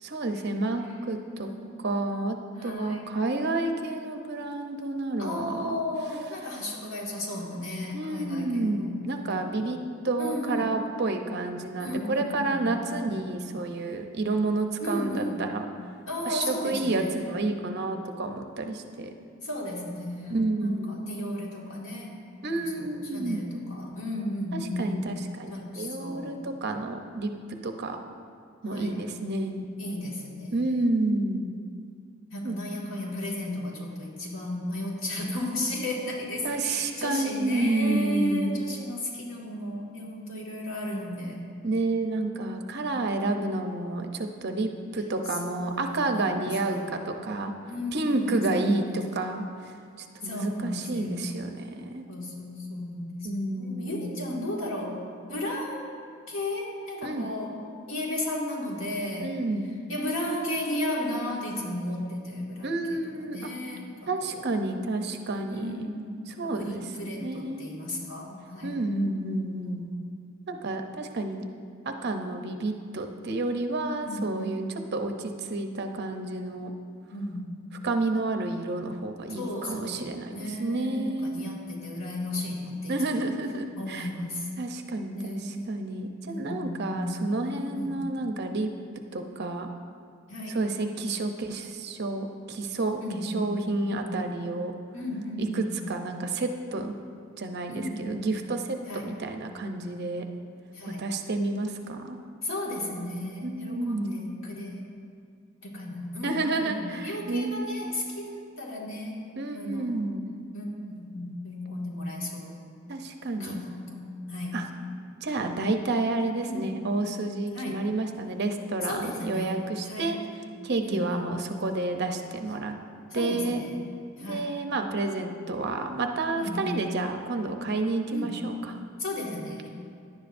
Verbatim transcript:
そうですね、マックとか、あとは海外系のブランドなら、ああ、なんか発色が良さそうなうね、海外系ん、の。なんかビビットカラーっぽい感じなんで、これから夏にそういう色物使うんだったら、発ああ、そうです色いいやつね。がいいかなとか思ったりして。そうですうね。なんか、デん。ィオールとかね。うそうそう、シャネルとん。か。うんうんう確かに確ん。かに。楽しディオールそとかのリップとかう。もいいではい。すね。いいですうね。ん。なんか、なんやかんやプレゼントがちょっと一番迷っちゃうかもしれないです。確か女子ね。女子の好に。きなもの、ね、ほんといろいろあるので。ねえ、なんかカラー選ぶのもちょっとリップとかも赤が似合うかとか、うピンクん、がいいとそうなんです。か、ちょっと難そうなんですよ。しいですよね。そうそうそうなんでうすよね。ゆみちゃんどん。うだろう、ブラウン系なんかうん。こう、イエベさんなのうで、いや、ん。ブラウン系似合うなーっていつも思ってて、ブうラウン系とかん。あ、ね。なんか確かに確かうに。ん、ラそうですブリーブレンドって言いね。ますか？はうんうんうい。うん。ん。なんか確かに赤のビビットってよりは、そういうちょっと落ち着いた感じのうん。深みのある色の方がいいかもそうそうしれないですね。なんかね。似合ってて羨ましいなっていつも思います。確かに確かね。に。じゃあなんかその辺のうん。なんかリップとか、はい。そうですね、基礎化粧、基礎化うん粧品あたりをうん。うんうん。いくつかなんかセットじゃないですけど、うん。ギフトセットみはい。たいな感じではい。渡してみますか？そうですうね。喜んん。でくれるかな。うん。美容系がね、好ね。きだったらね、うあの、ん。うんうんうん、喜んでもらえそうか確かに。なと。はい。あ、じゃあ大体あれですね。大筋決まりはい。ましたね。レストラそうでン予すね。約して、はい。ケーキはもうそこで出してもらって、そうですね。はい。で、まあプレゼントはまたうんうふたりでじゃん。あ今度買いに行きましょうか。そうですね。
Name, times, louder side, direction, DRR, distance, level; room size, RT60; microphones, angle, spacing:
voice 1, 0.0-1.5 1.8-5.8 7.9-9.8 10.0-15.6 16.3-19.1 20.3-21.1 22.4-23.4 24.5-28.0 28.6-29.7 30.5-31.5 32.4-32.6 36.4-38.5 41.6-47.5 47.9-52.1 53.2-54.2 57.0-57.3 59.2-59.7 62.6-63.5 64.1-65.9 66.3-67.7 68.6-69.9 70.5-71.4 71.8-76.7 77.8-81.4 82.9-84.1 84.6-88.7 89.1-89.7 90.5-94.7 95.4-96.9 97.4-100.3 100.8-102.2 103.4-104.1 106.2-107.7 109.4-110.2 112.9-113.6 114.5-114.6 115.2-120.2 120.6-122.8 123.1-123.6 124.2-128.7, right 2 dB, 55° right, 5 dB, 0.7 m, -30 dB
voice 2, 1.4-1.8 2.6-3.1 5.2-9.7 10.2-10.7 11.8-13.0 14.8-15.5 16.1-17.3 19.4-22.2 22.5-25.1 25.5-26.4 28.7-28.9 29.8-30.7 32.3-41.5 42.9-43.0 45.5-46.3 46.6-47.1 47.7-49.0 50.2-51.5 52.1-55.0 55.2-55.9 56.3-57.5 57.9-59.3 59.9-64.4 65.5-68.8 69.7-70.3 74.0-74.7 77.1-77.6 79.3-83.2 83.8-84.5 85.1-85.7 86.3-87.2 87.7-88.0 90.3-90.6 93.0-93.6 93.9-94.3 94.9-96.0 97.7-98.3 98.8-99.1 100.7-101.0 102.4-104.9 105.6-109.2 109.5-110.0 110.5-112.5 113.4-114.0 114.3-114.6 116.4-116.9 117.5-117.8 118.8-119.6 119.8-120.2 120.8-121.3 123.1-123.8 124.2-124.5 126.3-126.9 128.1-128.4 129.0-129.7, left 1 dB, 75° left, -3 dB, 2.1 m, -34 dB
17.0 x 10.5 x 2.6 m, 2.2 s
head